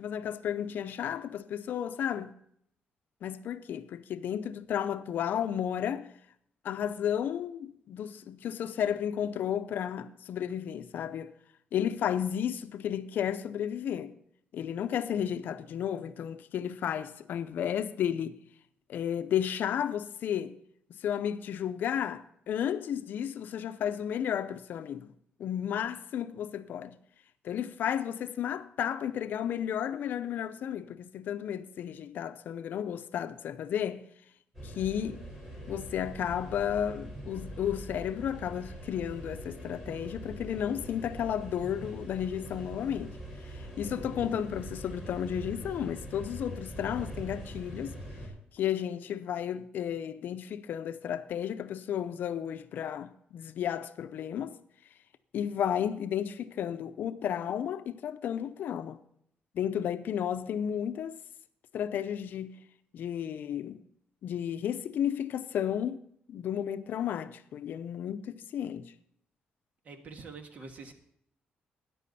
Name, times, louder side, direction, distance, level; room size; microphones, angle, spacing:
voice 1, 0.0-2.3 3.2-6.1 6.6-11.3 11.7-14.1 14.5-18.4 18.9-20.6 21.0-25.1 25.4-27.0 27.4-34.0 34.6-35.2 35.7-43.1 43.5-48.0 48.5-54.5 55.3-59.0 59.5-61.2 61.7-62.5 62.9-63.8 64.2-66.0 66.3-68.9, left 9 dB, 65° left, 0.6 m, -33 dB
sound 1, 34.5-48.3, equal, 5° right, 5.2 m, -43 dB
voice 2, 69.8-70.9, right 4 dB, 50° right, 1.6 m, -45 dB
14.0 x 10.0 x 4.2 m
cardioid pair, 155°, 3 cm